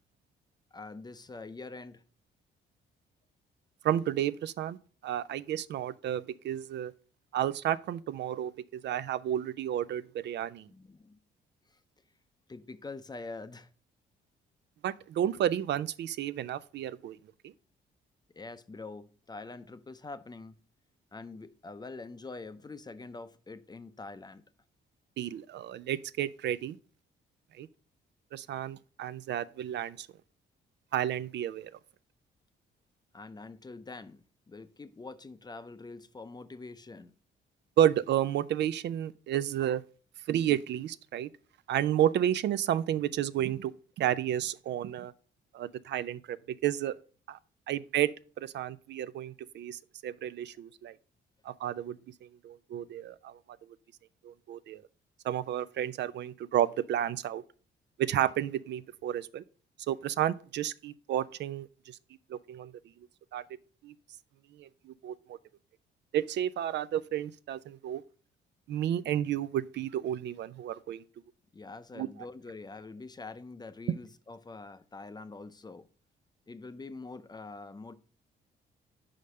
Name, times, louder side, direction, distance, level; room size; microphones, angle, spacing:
voice 1, 0.7-2.0 10.6-11.2 11.7-11.8 12.5-13.7 18.4-20.6 21.1-24.4 33.1-37.1 71.5-75.9 76.5-77.9, left 3 dB, 20° left, 0.6 m, -45 dB
voice 2, 3.8-4.8 5.0-6.9 7.3-10.7 14.8-17.2 25.2-26.8 27.6-27.7 28.3-30.1 30.9-31.7 37.8-39.8 40.3-41.3 41.7-43.7 44.0-45.1 45.5-46.4 46.6-47.0 47.3-47.4 47.7-50.9 51.5-52.0 52.4-53.4 54.2-54.8 55.2-57.4 58.0-59.4 59.9-62.0 62.3-62.7 63.3-63.5 63.8-63.9 64.6-65.4 66.1-68.0 68.7-71.0 72.0-72.1, right 11 dB, 65° right, 0.4 m, -31 dB
5.3 x 5.0 x 5.5 m
cardioid pair, 90°, 20 cm